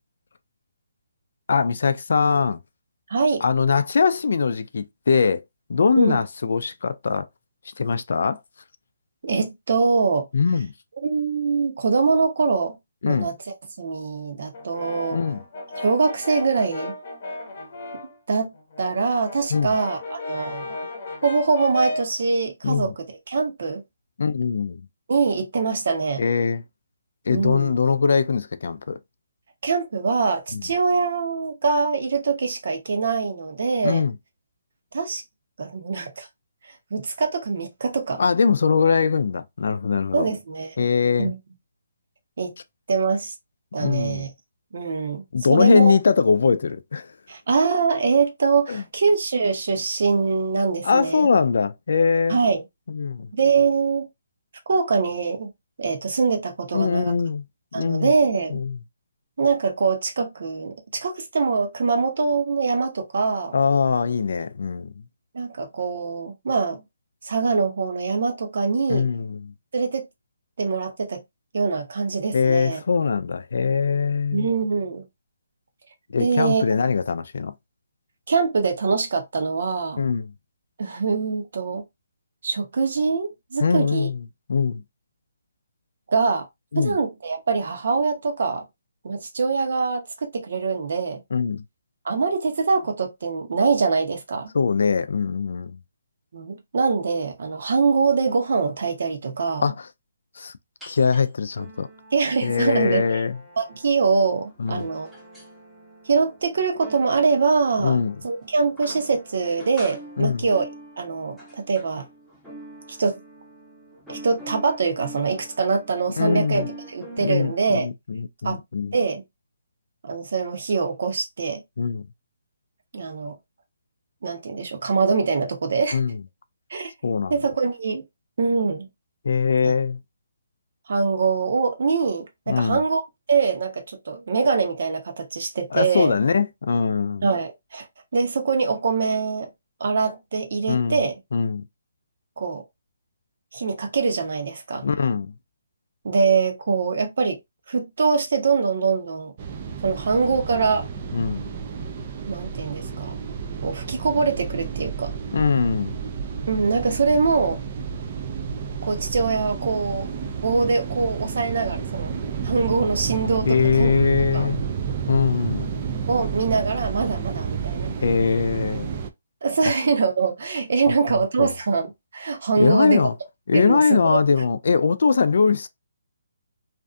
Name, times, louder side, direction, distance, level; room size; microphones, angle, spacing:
voice 1, 1.5-2.6 3.4-5.4 5.7-7.3 7.8-8.4 10.3-10.7 13.0-13.3 15.1-15.4 19.5-19.7 22.6-22.9 24.2-24.8 26.2-26.6 27.3-29.0 30.5-30.6 33.8-34.1 38.2-40.3 40.8-41.3 43.8-44.3 45.3-47.1 48.7-48.8 50.8-52.4 52.9-53.3 56.7-57.4 57.7-58.1 58.5-58.8 63.5-64.9 68.9-69.5 72.3-74.5 76.1-77.5 80.0-80.3 83.6-84.2 84.5-84.8 86.7-87.0 91.3-91.6 94.5-95.8 99.6-99.9 100.4-100.5 100.9-101.9 102.4-103.4 104.6-104.9 107.8-108.2 110.2-110.4 116.2-116.7 117.2-119.0 121.8-122.0 125.9-126.2 127.0-127.3 129.2-130.0 132.5-132.8 135.7-137.2 140.7-141.0 141.3-141.6 144.8-145.3 151.1-151.5 155.3-156.0 163.5-164.6 165.1-165.7 168.0-168.9 170.9-171.0 171.4-171.5 172.6-173.1 173.5-175.7, left 5 dB, 65° left, 0.3 m, -21 dB
voice 2, 3.1-3.4 6.0-6.2 9.2-10.3 11.0-12.8 13.1-13.3 13.8-15.2 15.8-16.9 18.3-20.8 21.2-22.9 23.3-23.8 25.1-26.2 27.3-27.7 29.6-34.0 34.9-35.2 35.6-36.3 36.9-38.2 40.1-40.9 41.2-41.4 42.4-42.5 42.9-43.3 43.7-44.3 44.7-45.2 45.5-46.0 47.3-51.3 52.3-52.6 53.3-54.1 54.7-55.5 55.8-57.1 57.7-58.6 59.4-63.6 65.3-66.8 67.2-69.1 69.7-70.1 70.6-71.2 71.5-72.8 74.3-75.0 76.2-76.6 78.3-80.0 80.8-81.8 82.4-84.1 86.1-86.4 86.8-88.6 89.0-91.2 92.0-94.5 96.3-99.7 102.1-103.0 103.6-105.1 106.1-110.7 111.0-112.0 112.9-113.2 114.1-116.6 116.9-117.9 118.4-118.6 118.9-119.2 120.0-121.6 122.9-123.4 124.2-126.0 126.7-126.9 127.3-128.0 128.4-128.9 129.6-129.7 130.9-133.0 133.3-136.2 137.2-137.9 138.1-139.5 139.8-141.1 142.4-142.6 143.5-144.8 146.0-147.4 147.7-149.3 149.8-150.9 152.3-153.2 153.6-155.1 156.5-157.6 158.8-160.1 160.4-162.2 162.4-163.9 164.3-164.5 166.1-167.9 169.4-173.0 173.5-174.2, right 4 dB, 60° right, 0.7 m, -23 dB
Brass instrument, 14.5-18.2 18.6-22.2, left 2 dB, 45° left, 0.8 m, -34 dB
sound 1, 100.8-101.2 101.6-117.6, right 1 dB, ahead, 0.7 m, -44 dB
sound 2, 149.4-169.1, right 6 dB, 30° right, 0.3 m, -30 dB
2.5 x 2.2 x 2.4 m
hypercardioid pair, 165°, 0 cm